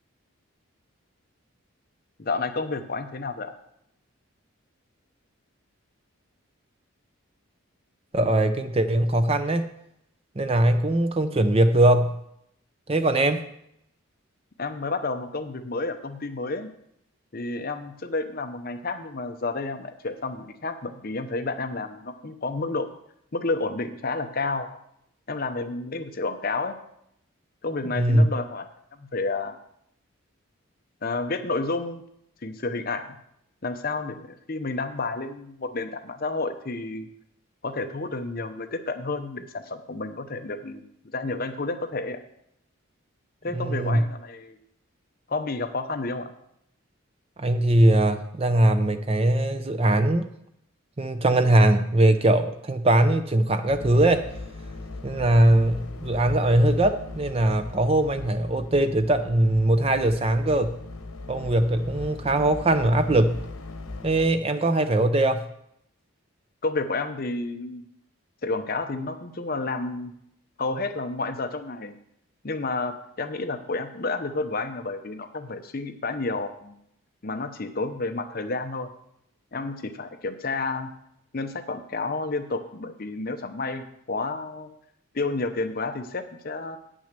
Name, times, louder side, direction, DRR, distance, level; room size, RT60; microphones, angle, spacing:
voice 1, 2.2-3.5 14.6-16.7 17.3-22.9 23.3-24.7 25.3-26.8 27.6-29.6 31.0-32.0 32.4-33.1 33.6-37.1 37.6-40.8 41.1-42.2 43.4-44.6 45.3-46.3 66.6-67.8 68.4-70.1 70.6-71.9 72.4-76.8 77.2-78.9 79.5-80.9 81.3-84.7 85.1-86.8, left 3 dB, 40° left, 8 dB, 0.7 m, -30 dB
voice 2, 8.1-9.7 10.4-12.1 12.9-13.4 27.9-28.3 43.5-44.0 47.4-50.3 51.0-54.3 55.0-60.7 61.3-63.4 64.0-65.5, right 1 dB, 25° right, 9 dB, 0.5 m, -21 dB
sound 1, 53.7-64.3, left 2 dB, 85° left, 1.1 m, -39 dB
9.1 x 6.3 x 6.7 m, 0.75 s
head